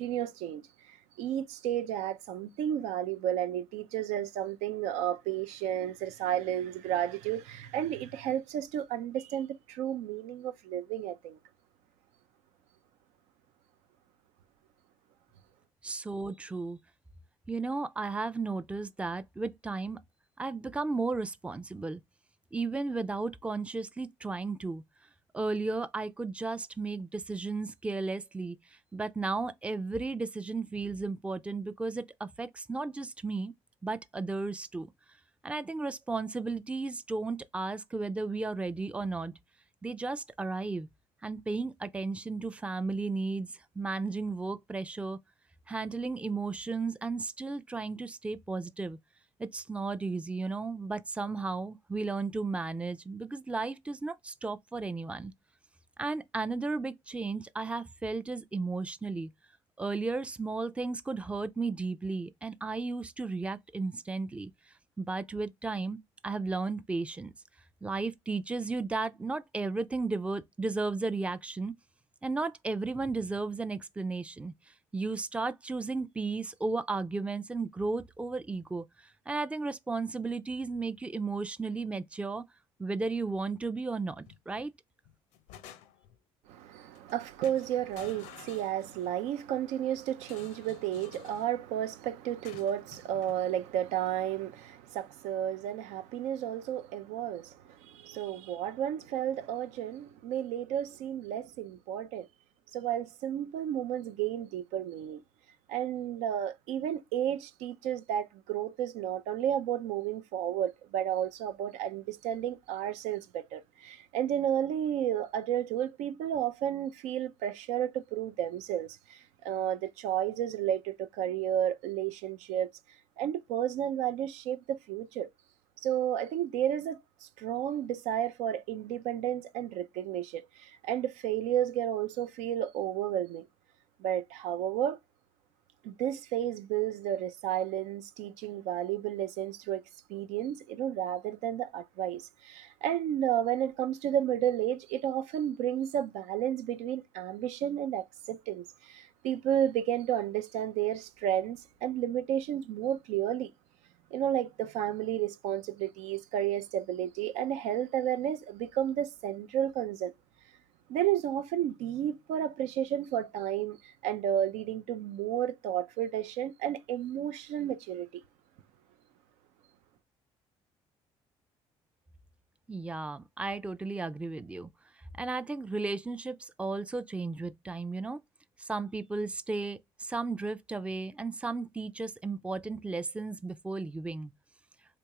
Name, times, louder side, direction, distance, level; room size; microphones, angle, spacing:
voice 1, 0.0-11.4 86.5-102.3 102.7-105.2 105.7-122.7 123.2-125.3 125.8-133.5 134.0-135.0 135.8-139.8 140.1-153.5 154.1-160.1 160.9-168.2, right 11 dB, 80° right, 0.5 m, -32 dB
voice 2, 15.8-16.8 17.5-20.0 20.4-22.0 22.5-24.8 25.3-28.6 28.9-33.5 33.8-34.9 35.4-39.3 39.8-40.9 41.2-45.2 45.7-49.0 49.4-55.3 56.0-59.3 59.8-64.5 65.0-67.3 67.8-71.7 72.2-74.5 74.9-82.4 82.8-84.7 172.7-174.7 175.2-178.2 178.6-184.3, right 3 dB, 10° right, 0.4 m, -34 dB
sound 1, 84.2-84.7 85.1-86.2 86.9-87.1 87.4-89.3 90.2-91.5 92.4-93.4, left 10 dB, 80° left, 0.6 m, -52 dB
3.4 x 2.9 x 2.9 m
supercardioid pair, 75°, 12 cm